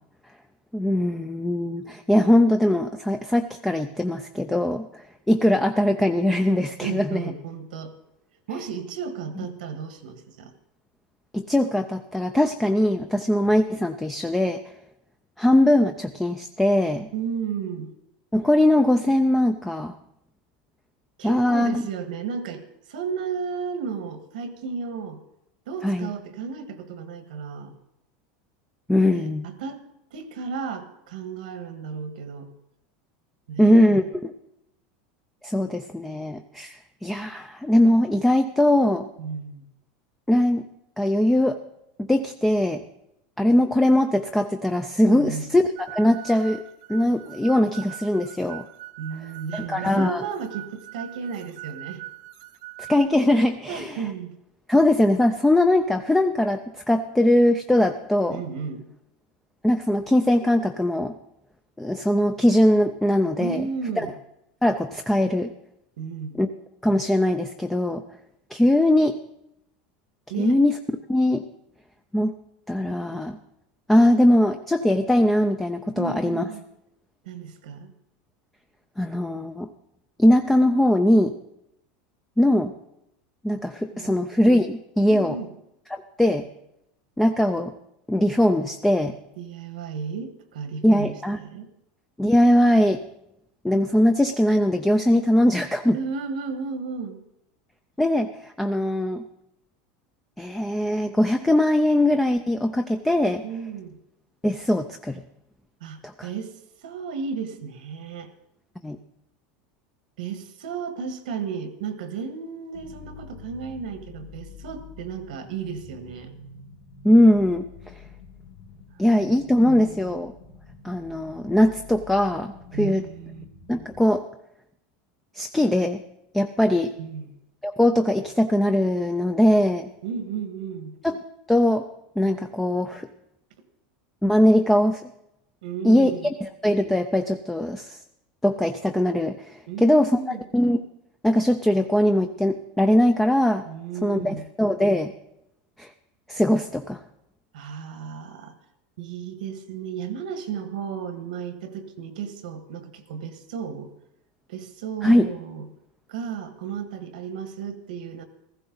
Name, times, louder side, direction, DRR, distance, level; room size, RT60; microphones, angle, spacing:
voice 1, 0.7-7.3 11.3-14.6 15.4-17.1 18.3-19.9 21.2-21.7 25.8-26.1 28.9-29.5 33.6-34.0 35.4-39.1 40.3-40.7 41.0-41.6 42.0-42.8 43.4-45.6 45.9-46.6 46.9-48.6 49.5-50.2 52.8-54.0 54.7-58.4 59.6-61.1 61.8-63.6 64.6-65.5 66.3-66.5 66.8-68.0 68.5-69.2 70.4-70.8 71.1-71.4 72.1-72.3 72.7-73.4 73.9-76.4 79.0-79.7 80.2-81.3 82.4-82.7 83.4-85.4 85.9-86.5 87.2-87.7 88.1-89.2 90.8-91.4 92.2-93.0 93.6-96.0 98.0-99.2 100.4-103.4 104.4-105.2 106.0-106.3 108.8-109.0 117.0-117.9 119.0-120.3 120.8-123.0 123.7-124.2 125.3-126.0 126.3-126.9 127.6-129.9 131.0-131.2 131.5-131.8 132.2-133.1 134.2-135.1 135.8-138.0 138.4-140.8 141.2-143.6 144.0-145.1 145.8-145.9 146.3-147.0 155.0-155.3, left 1 dB, 5° left, 6 dB, 0.5 m, -21 dB
voice 2, 6.8-7.9 8.5-10.5 17.1-17.9 21.2-25.2 25.7-27.8 29.1-29.8 30.1-32.5 33.5-34.0 39.2-39.6 45.0-45.5 49.0-52.0 53.7-54.4 58.3-58.9 63.4-64.1 66.0-66.4 70.3-70.6 75.9-76.6 77.2-77.9 83.9-84.1 85.1-85.5 89.4-91.7 95.9-97.2 103.4-104.0 105.8-108.3 110.2-116.3 119.2-119.8 122.7-123.4 127.0-127.3 130.0-131.0 135.6-136.3 139.7-140.4 143.6-144.5 147.5-148.5 149.0-153.9 154.5-155.7 156.1-158.2, right 6 dB, 90° right, 8 dB, 1.7 m, -33 dB
sound 1, 45.8-53.0, right 17 dB, 55° right, 0.8 m, -42 dB
sound 2, 112.7-124.0, left 5 dB, 80° left, 2.9 m, -46 dB
15.5 x 14.5 x 4.0 m, 0.82 s
supercardioid pair, 155°, 4 cm